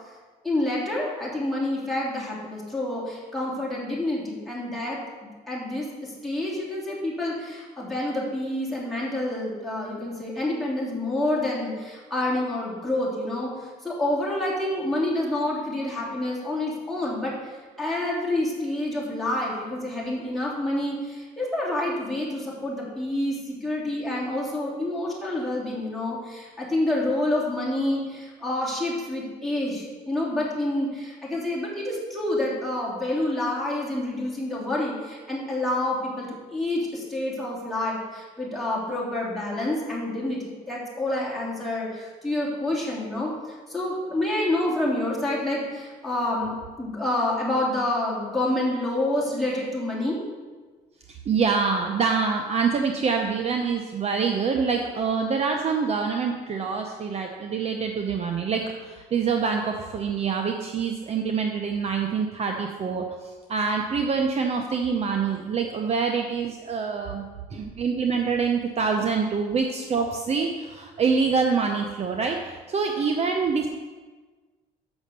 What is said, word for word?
In latter, I think money affect the happiness through comfort and dignity, and that at this stage, you can say people uh, value the peace and mental, uh, you can say independence more than earning or growth. You know, so overall, I think money does not create happiness on its own, but every stage of life, you can say having enough money is the right way to support the peace, security, and also emotional well-being. You know, I think the role of money uh, shifts with age, you know, but in, I can say, but it is true that uh, value lies in reducing the worry and allow people to each stage of life with uh, proper balance and dignity. That's all I answer to your question, you know. So may I know from your side, like, um, uh, about the government laws related to money? Yeah, the answer which you have given is very good. Like, uh, there are some government laws rela- related to the money, like Reserve Bank of India, which is implemented in nineteen thirty-four, and prevention of the money, like where it is uh, implemented in two thousand two, which stops the illegal money flow, right? So even this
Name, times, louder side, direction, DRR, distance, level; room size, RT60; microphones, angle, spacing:
voice 1, 0.4-5.0 5.5-17.5 17.8-43.3 43.7-50.2, left 1 dB, ahead, -6 dB, 3.1 m, -28 dB
voice 2, 51.1-67.3 67.5-73.7, right 5 dB, 40° right, 3 dB, 0.7 m, -25 dB
7.2 x 6.2 x 6.6 m, 1.4 s
cardioid pair, 110°, 17 cm